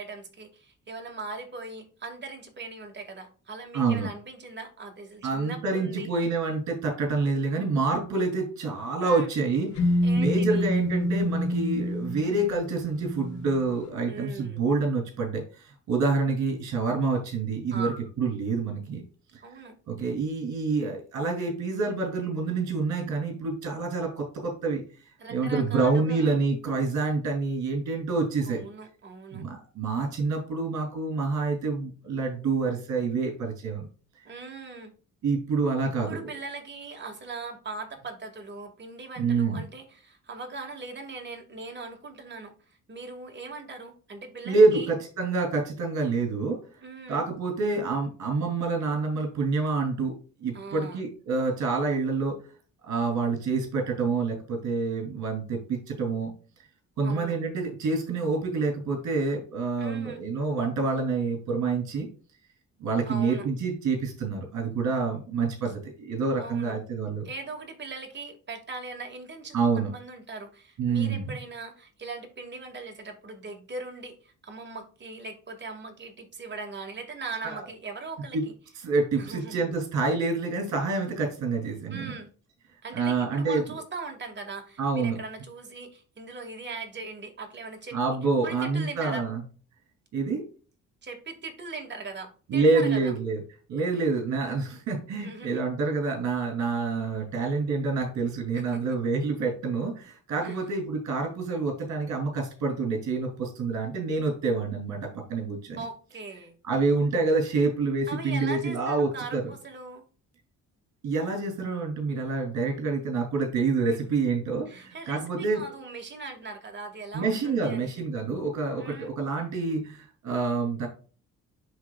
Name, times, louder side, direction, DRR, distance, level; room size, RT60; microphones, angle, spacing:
voice 1, 0.0-6.1 9.0-9.3 10.0-10.7 14.1-14.7 17.7-18.0 19.4-19.8 25.2-26.3 28.4-29.5 34.2-34.9 35.8-44.9 46.8-47.2 50.5-51.0 57.0-57.4 59.8-60.2 63.1-63.5 66.4-66.8 67.2-78.4 79.2-79.5 81.9-82.3 82.8-88.0 88.4-89.3 91.0-93.1 95.2-95.6 98.5-99.0 100.4-100.6 105.8-106.6 108.1-110.0 114.7-117.9 118.8-119.1, right 3 dB, 35° right, 3 dB, 2.1 m, -40 dB
voice 2, 3.7-4.1 5.2-19.0 19.9-24.8 25.3-28.6 29.3-33.8 35.2-36.3 39.2-39.6 44.4-46.6 47.1-50.1 50.4-52.4 52.8-56.3 57.0-62.1 62.8-67.3 69.5-69.9 70.8-71.4 77.4-77.6 78.3-78.4 78.8-82.1 82.9-83.6 84.8-85.2 87.9-89.4 90.1-90.4 92.5-93.4 93.7-105.8 106.6-109.4 111.0-115.6 117.1-120.9, right 4 dB, 65° right, 2 dB, 3.1 m, -27 dB
sound 1, 9.8-13.6, equal, 75° left, 2.6 m, -27 dB
11.5 x 3.8 x 2.4 m, 0.37 s
cardioid pair, 90°, 30 cm